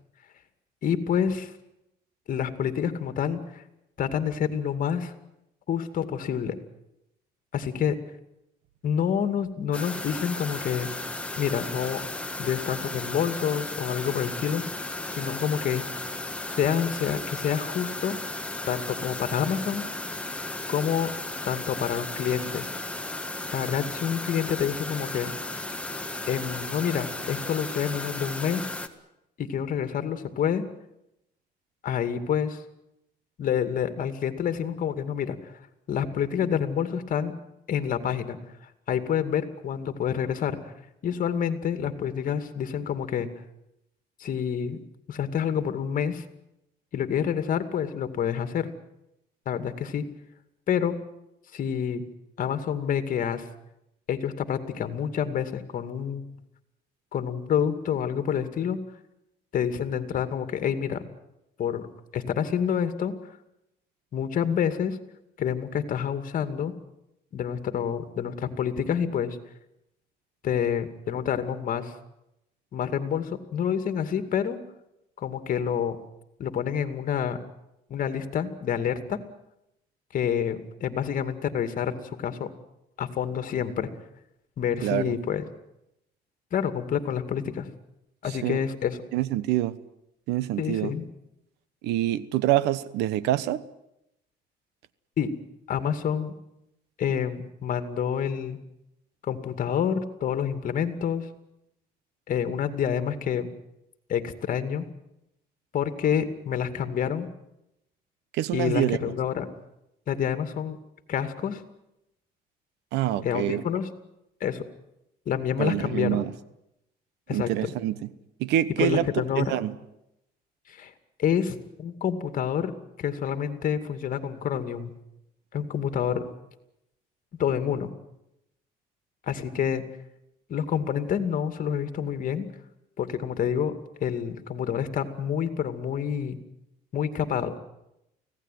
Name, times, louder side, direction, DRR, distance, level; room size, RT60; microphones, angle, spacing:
voice 1, 0.8-1.5 2.3-3.6 4.0-5.1 5.7-6.6 7.5-8.0 8.8-10.9 11.4-12.1 12.4-14.6 15.1-15.9 16.5-18.2 18.7-19.8 20.7-21.1 21.5-22.7 23.5-25.3 26.2-28.6 29.4-30.6 31.8-32.6 33.4-35.4 35.9-37.3 37.7-38.4 38.9-40.6 41.0-43.3 44.2-44.8 45.1-46.2 46.9-48.7 49.5-50.1 50.7-51.0 51.5-52.0 52.4-53.4 54.1-56.3 57.1-58.8 59.5-61.0 61.6-63.1 64.1-65.0 65.4-66.7 67.3-69.4 70.4-71.9 72.7-74.6 75.2-76.0 76.4-77.4 77.9-79.2 80.1-82.5 83.0-83.9 84.6-85.4 86.5-87.7 88.2-89.0 90.6-91.1 95.2-95.3 95.7-96.3 97.0-98.6 99.2-101.3 102.3-103.5 104.1-104.9 105.7-107.3 108.5-109.5 110.1-110.8 111.1-111.6 113.2-113.9 114.4-114.6 115.3-116.2 117.3-117.7 118.8-119.4 120.7-120.9 121.2-122.7 123.0-125.0 125.5-126.3 127.4-127.9 129.2-129.8 130.5-132.5 133.0-133.7 134.0-136.4 136.9-137.6, left 8 dB, 55° left, 9 dB, 2.4 m, -28 dB
sound 1, 9.7-28.9, left 2 dB, 5° left, 1.8 m, -35 dB
voice 2, 84.8-85.2 88.3-88.6 89.1-89.7 90.3-90.9 91.8-93.6 108.3-109.0 112.9-113.6 115.6-116.3 117.3-118.1 118.4-119.1 119.4-119.7, right 13 dB, 90° right, 17 dB, 1.1 m, -26 dB
25.0 x 17.5 x 9.4 m, 0.84 s
cardioid pair, 110°, 17 cm